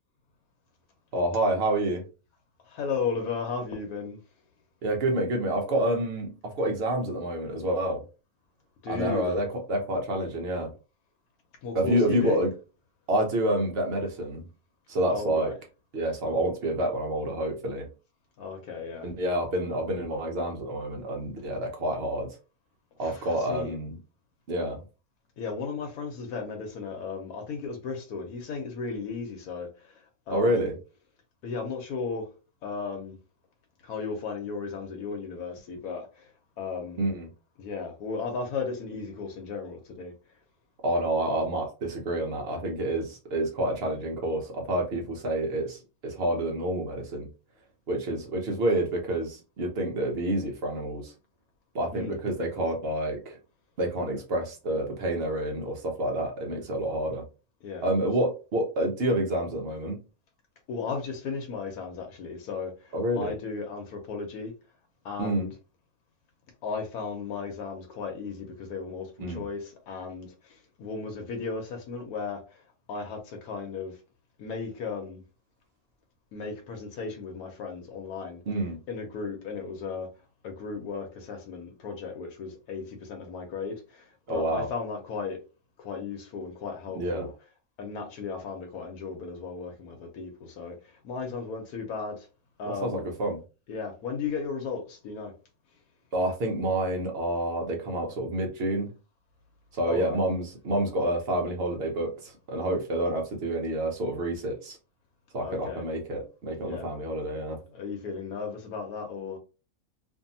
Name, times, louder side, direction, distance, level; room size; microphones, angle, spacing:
voice 1, 1.1-2.0 4.8-8.0 8.9-10.7 11.7-12.5 13.1-14.5 14.9-15.5 15.9-17.9 19.0-22.4 23.0-24.0 24.5-24.8 30.3-30.8 37.0-37.3 40.8-47.3 47.9-51.1 51.7-53.4 53.8-57.2 57.8-60.0 62.9-63.3 65.2-65.5 69.2-69.4 78.5-78.8 84.3-84.7 86.9-87.3 92.7-93.4 96.1-98.9 99.7-104.8 105.3-107.6, right 1 dB, 55° right, 0.8 m, -28 dB
voice 2, 2.7-4.2 8.8-9.4 11.6-12.4 15.1-15.5 18.4-19.1 23.0-23.8 25.4-30.7 31.4-32.3 32.6-33.2 33.8-36.3 36.6-37.0 37.6-40.1 51.9-52.2 57.6-57.9 60.7-64.5 65.0-65.5 66.6-72.6 72.9-73.9 74.4-75.2 76.3-78.4 78.9-80.1 80.4-85.4 85.8-87.3 87.8-92.3 92.6-93.0 93.7-95.3 99.8-100.2 105.4-105.8 106.6-106.9 107.7-109.4, left 5 dB, 85° left, 1.2 m, -35 dB
2.7 x 2.5 x 2.6 m
omnidirectional pair, 1.5 m